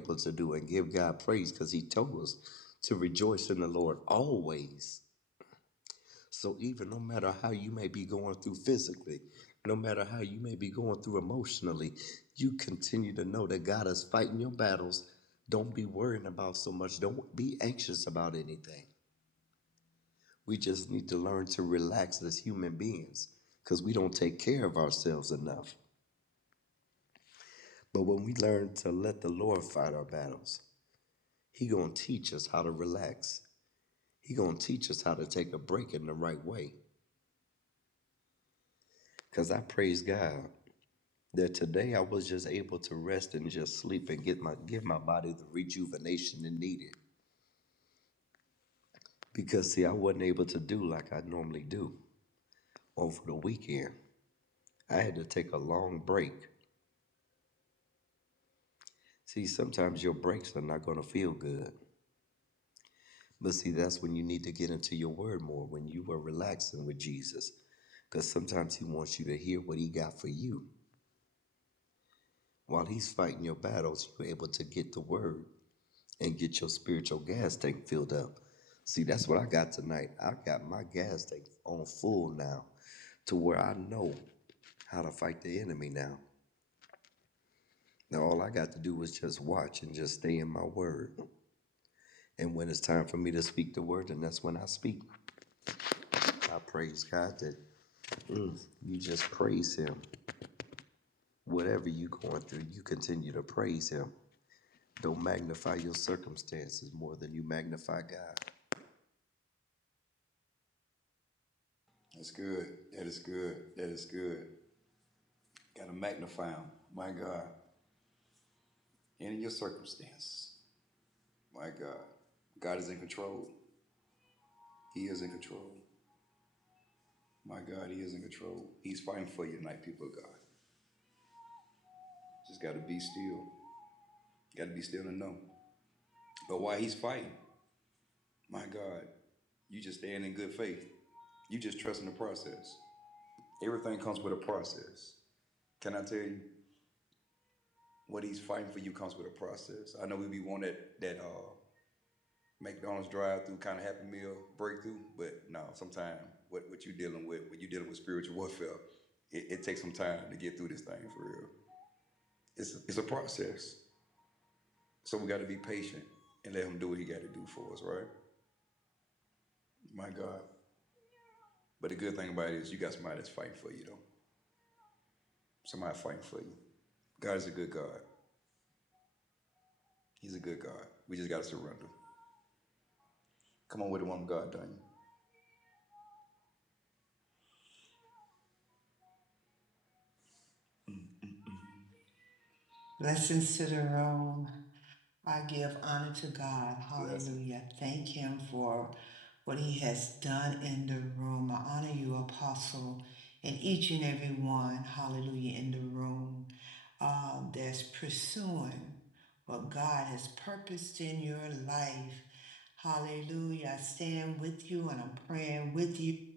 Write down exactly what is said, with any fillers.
able to do and give God praise, because he told us to rejoice in the Lord always. So even no matter how you may be going through physically, no matter how you may be going through emotionally, you continue to know that God is fighting your battles. Don't be worrying about so much. Don't be anxious about anything. We just need to learn to relax as human beings, because we don't take care of ourselves enough. But when we learn to let the Lord fight our battles, he gonna teach us how to relax. He gonna teach us how to take a break in the right way. Because I praise God that today I was just able to rest and just sleep and get my give my body the rejuvenation it needed. Because, see, I wasn't able to do like I normally do over the weekend. I had to take a long break. See, sometimes your breaks are not going to feel good. But see, that's when you need to get into your word more, when you were relaxing with Jesus. Because sometimes he wants you to hear what he got for you. While he's fighting your battles, you're able to get the word and get your spiritual gas tank filled up. See, that's what I got tonight. I got my gas tank on full now, to where I know how to fight the enemy now. Now, all I got to do is just watch and just stay in my word. And when it's time for me to speak the word, then that's when I speak. I praise God that mm, you just praise him. Whatever you're going through, you continue to praise him. Don't magnify your circumstances more than you magnify God. That's good. That is good. That is good. Got to magnify him. My God. And in your circumstances. My God. God is in control. He is in control. My God, he is in control. He's fighting for you tonight, people of God. Just got to be still. Got to be still and know. But while he's fighting, my God, you just stand in good faith. You just trust in the process. Everything comes with a process. Can I tell you? What he's fighting for you comes with a process. I know we be wanting that, that uh, McDonald's drive-through kind of Happy Meal breakthrough, but no, sometimes what, what you're dealing with, when you're dealing with spiritual warfare, it, it takes some time to get through this thing for real. It's a, it's a process. So we got to be patient and let him do what he got to do for us, right? My God. But the good thing about it is you got somebody that's fighting for you, though. Somebody fighting for you. God is a good God. He's a good God. We just got to surrender. Come on with the one God done you. Blessings to the room. I give honor to God. Hallelujah. Thank him for what he has done in the room. I honor you, Apostle, and each and every one, hallelujah, in the room uh, that's pursuing what God has purposed in your life. Hallelujah. I stand with you and I'm praying with you.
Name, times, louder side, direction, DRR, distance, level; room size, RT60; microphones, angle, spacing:
voice 1, 0.0-5.0 6.1-15.0 15.5-18.8 20.5-23.3 23.7-25.7 27.3-30.6 31.5-33.4 34.3-36.7 39.3-40.5 41.3-46.9 49.3-51.9 53.0-53.9 54.9-56.3 59.3-61.7 63.1-67.5 68.1-70.6 72.7-75.4 76.2-78.3 78.9-84.2 84.6-86.2 88.1-91.3 92.4-95.0 95.7-97.5 98.0-100.1 101.5-104.1 105.0-108.5, left 4 dB, 50° left, 17 dB, 0.4 m, -35 dB
voice 2, 112.1-114.5 115.7-117.5 119.2-120.5 121.5-122.1 122.6-123.5 124.4-125.8 127.4-130.4 131.3-134.2 134.5-135.7 136.1-137.5 138.5-139.1 139.7-145.1 145.8-146.4 148.1-151.5 152.6-158.8 159.3-161.9 162.6-163.7 165.0-168.2 169.8-170.4 171.1-171.5 171.8-174.0 174.8-174.9 175.6-176.6 177.2-178.0 180.2-182.3 183.7-185.1 185.7-186.3 187.7-188.3 189.0-189.2 190.9-192.4 192.7-193.0 197.0-197.3, equal, ahead, 3 dB, 1.0 m, -43 dB
voice 3, 193.0-194.9 195.2-216.1, right 2 dB, 45° right, 5 dB, 1.6 m, -37 dB
13.5 x 6.3 x 7.3 m, 0.72 s
head